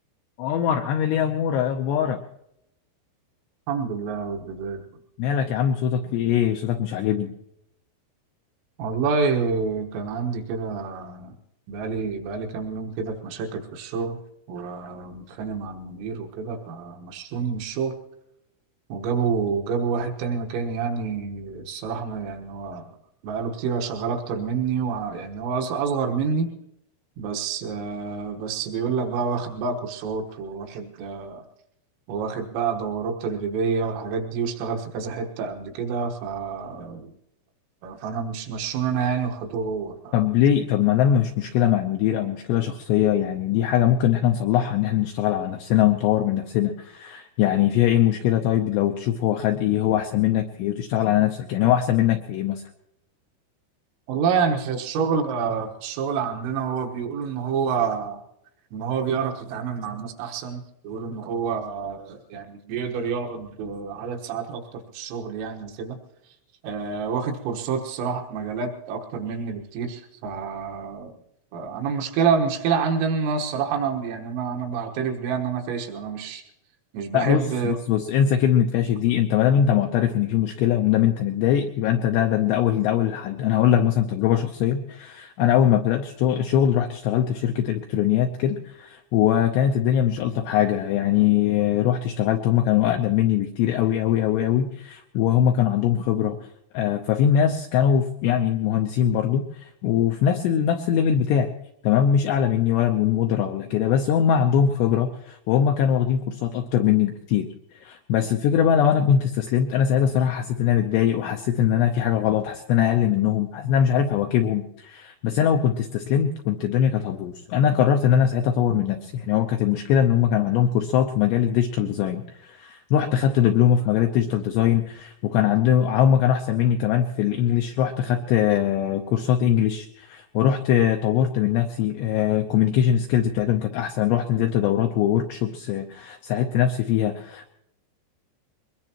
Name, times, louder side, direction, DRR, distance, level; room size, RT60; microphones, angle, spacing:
voice 1, 0.4-2.2 5.2-7.3 40.1-52.6 77.1-96.4 96.7-101.5 101.8-107.5 107.7-137.5, left 9 dB, 85° left, 4 dB, 2.5 m, -22 dB
voice 2, 3.7-4.8 8.8-11.3 11.7-14.2 14.5-18.0 18.9-22.9 23.2-26.5 27.2-31.4 32.1-37.1 37.8-40.1 54.1-58.2 58.7-66.0 66.6-71.2 71.5-76.4 76.9-77.7, right 5 dB, 80° right, 3 dB, 4.0 m, -28 dB
22.0 x 20.5 x 3.0 m, 0.79 s
omnidirectional pair, 5.8 m